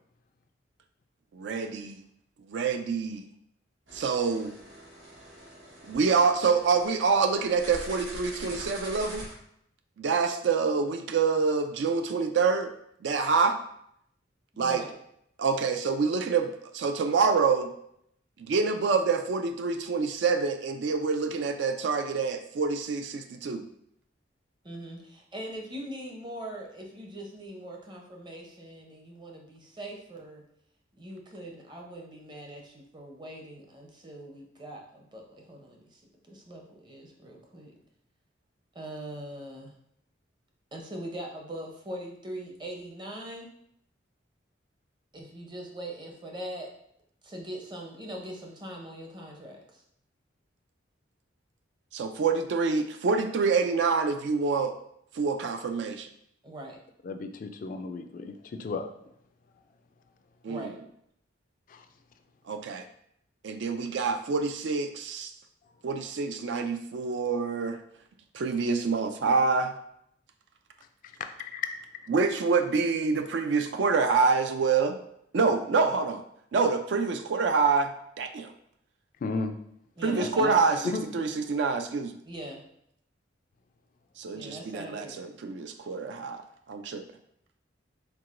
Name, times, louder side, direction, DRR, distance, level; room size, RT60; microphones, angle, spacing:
voice 1, 1.3-2.0 2.5-3.3 3.9-4.5 5.8-9.2 10.0-12.7 13.0-13.6 14.6-14.8 15.4-17.7 18.4-23.6 51.9-54.7 55.1-56.1 60.4-60.7 62.5-62.8 63.4-65.3 65.8-67.8 68.3-69.7 72.1-75.0 75.3-76.2 76.5-77.9 78.2-78.5 80.0-80.8 81.1-82.1 84.2-86.4 86.7-87.0, right 4 dB, 65° right, 7 dB, 0.4 m, -26 dB
sound 1, 3.9-9.3, equal, 80° right, 1.6 m, -44 dB
voice 2, 14.5-15.0 24.6-30.4 31.0-37.7 38.7-39.7 40.7-43.5 45.1-46.7 47.2-49.8 56.4-56.8 60.5-60.8 80.0-80.9 82.2-82.6 84.3-85.2, right 1 dB, 25° right, 1 dB, 0.7 m, -41 dB
voice 3, 57.0-58.9 61.7-61.9 71.4-71.7 79.2-79.6 80.1-80.5 80.8-81.0, left 4 dB, 45° left, 7 dB, 0.3 m, -34 dB
4.6 x 3.7 x 2.5 m, 0.73 s
head